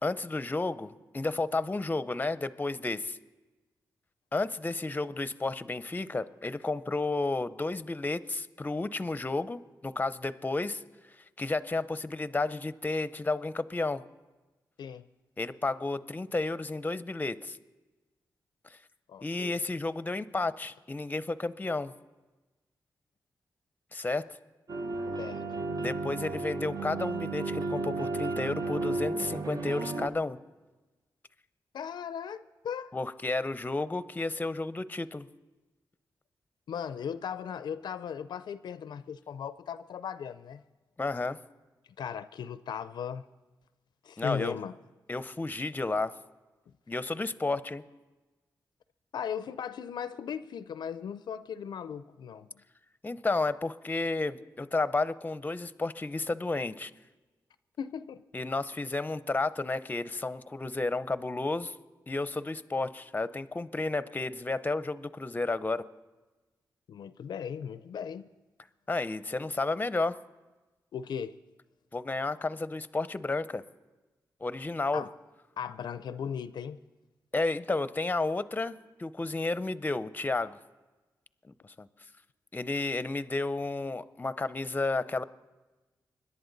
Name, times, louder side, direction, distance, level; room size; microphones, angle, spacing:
voice 1, 0.0-3.2 4.3-10.8 11.4-14.0 15.4-17.6 18.7-18.8 19.2-21.9 23.9-24.2 25.8-30.4 32.9-35.3 41.0-41.4 44.2-44.6 45.1-46.1 46.9-47.8 53.0-56.9 58.3-61.7 62.1-65.8 68.9-70.2 71.9-73.6 74.4-75.1 77.3-80.6 81.6-81.9 82.5-85.2, left 3 dB, 25° left, 0.6 m, -32 dB
voice 2, 19.1-19.6 25.2-25.4 31.7-32.9 36.7-40.6 42.0-43.2 44.0-44.7 49.1-52.5 57.8-58.2 66.9-68.3 70.9-71.4 74.9-75.1 75.6-76.8, left 8 dB, 80° left, 0.4 m, -37 dB
sound 1, 24.7-30.1, right 3 dB, 55° right, 1.0 m, -33 dB
25.5 x 11.0 x 3.9 m
cardioid pair, 75°, 7 cm